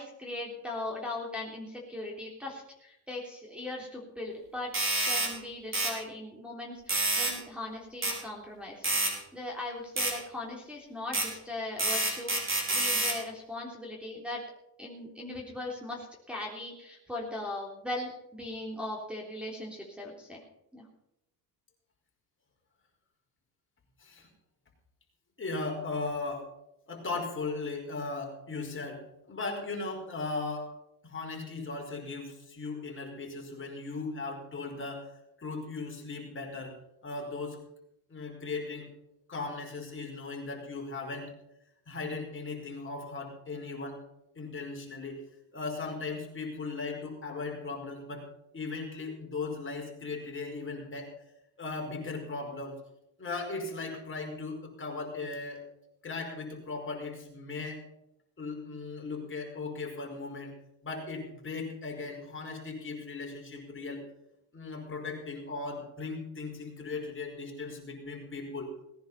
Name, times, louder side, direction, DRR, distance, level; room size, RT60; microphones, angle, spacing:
voice 1, 0.0-4.7 5.0-14.4 14.8-20.4 20.7-20.9, left 2 dB, ahead, -4 dB, 3.4 m, -39 dB
sound 1, 4.7-5.3 5.7-5.9 6.9-7.4 8.0-8.2 8.8-9.1 10.0-10.1 11.1-11.3 11.8-13.2, right 2 dB, 25° right, 5.4 m, -28 dB
voice 2, 25.4-26.5 26.9-30.7 31.0-35.1 35.4-36.7 37.0-37.6 38.1-38.9 39.3-41.3 41.9-44.0 44.3-45.2 45.5-48.2 48.5-51.1 51.6-52.8 53.2-55.6 56.0-57.8 58.4-60.5 60.8-64.0 64.5-68.7, left 3 dB, 25° left, 1 dB, 5.1 m, -37 dB
19.0 x 10.0 x 5.5 m, 0.83 s
cardioid pair, 110°, 44 cm